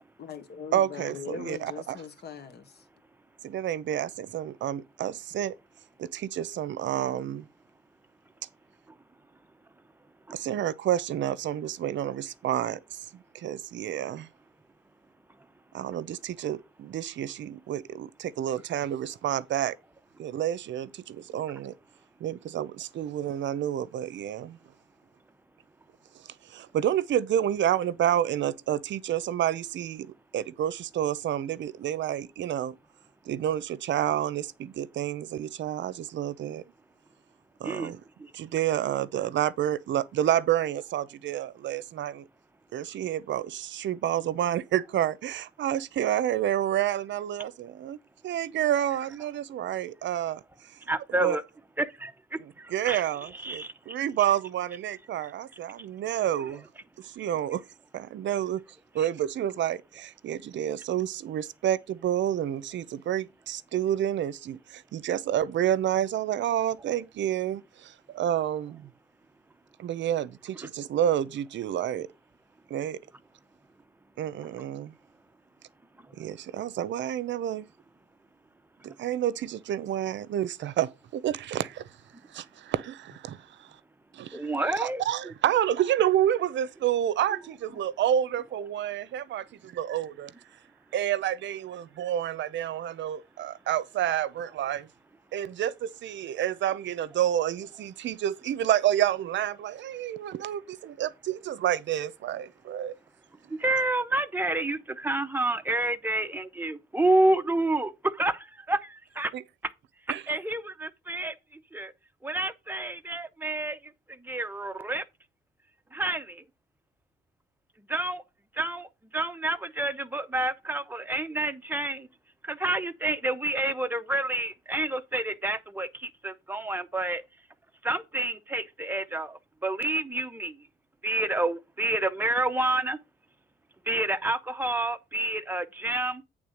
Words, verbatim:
Like okay, so it yeah, was just I, his class. See, that ain't bad. I sent some. Um, I sent the teacher some. Um, I sent her a question up, so I'm just waiting on a response. Cause yeah, I don't know. This teacher this year she would take a little time to respond back. Yeah, last year the teacher was on it. Maybe because I went to school with her and I knew her, but yeah. But don't it feel good when you're out and about and a, a teacher or somebody you see at the grocery store or something, they be, they like, you know, they notice your child and they speak good things of your child. I just love that. Um, Judea, uh, the library, li the librarian saw Judea last night. Girl, she had about three bottles of wine in her car. Oh, she came out here there rattling. I love. I said, "Okay, girl, I know that's right." Uh, I feel it. Girl, she had three bottles of wine in that car. I said, "I know she don't. I know." But she was like, "Yeah, Judea is so respectable, and she's a great student, and she you dress her up real nice." I was like, "Oh, thank you." Um, but yeah, the teachers just love Juju, like they. Mm mm mm. Yeah, she, I was like, "Well, I ain't never. I ain't no teacher drink wine." Let me stop. What? I don't know, cause you know when we was in school, our teachers look older for one. Half of our teachers look older, and like they was born like they don't have no uh, outside work life. And just to see as I'm getting adult, and you see teachers even like oh y'all online, like hey, I know be some teachers like this, like what? Girl, my daddy used to come home every day and get woo-doo. And he was a Sped teacher. When I say that man used to get ripped, honey, don't, don't, don't never judge a book by its cover. Ain't nothing changed. Because how you think that we able to really, I ain't going to say that that's what keeps us going, but something takes the edge off. Believe you me, be it a, be it a marijuana, be it an alcohol, be it a gym,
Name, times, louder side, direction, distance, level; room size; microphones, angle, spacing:
voice 1, 0.2-2.7, left 6 dB, 55° left, 1.8 m, -40 dB
voice 2, 0.7-2.0 3.4-5.5 6.0-7.5 10.3-14.3 15.7-19.7 20.2-21.7 22.2-24.6 26.4-32.7 33.2-36.6 37.6-38.0 38.3-42.3 42.7-48.0 48.2-50.4 51.2-51.4 52.4-56.7 57.0-57.6 57.9-58.6 58.9-68.9 69.8-72.1 72.7-73.0 74.2-74.9 76.2-77.7 78.8-81.9 82.3-83.7 84.1-84.4 84.7-90.3 90.9-94.9 95.3-102.9 109.3-109.4 110.1-110.2, right 11 dB, 65° right, 0.7 m, -29 dB
voice 3, 50.9-51.4 51.8-54.0 84.3-85.0 103.6-109.3 110.3-111.9 112.2-115.0 115.9-116.4 117.9-118.2 118.5-122.1 122.4-127.2 127.8-130.6 131.0-133.0 133.9-136.2, right 2 dB, 10° right, 0.8 m, -29 dB
8.7 x 3.6 x 6.4 m
cardioid pair, 90°, 20 cm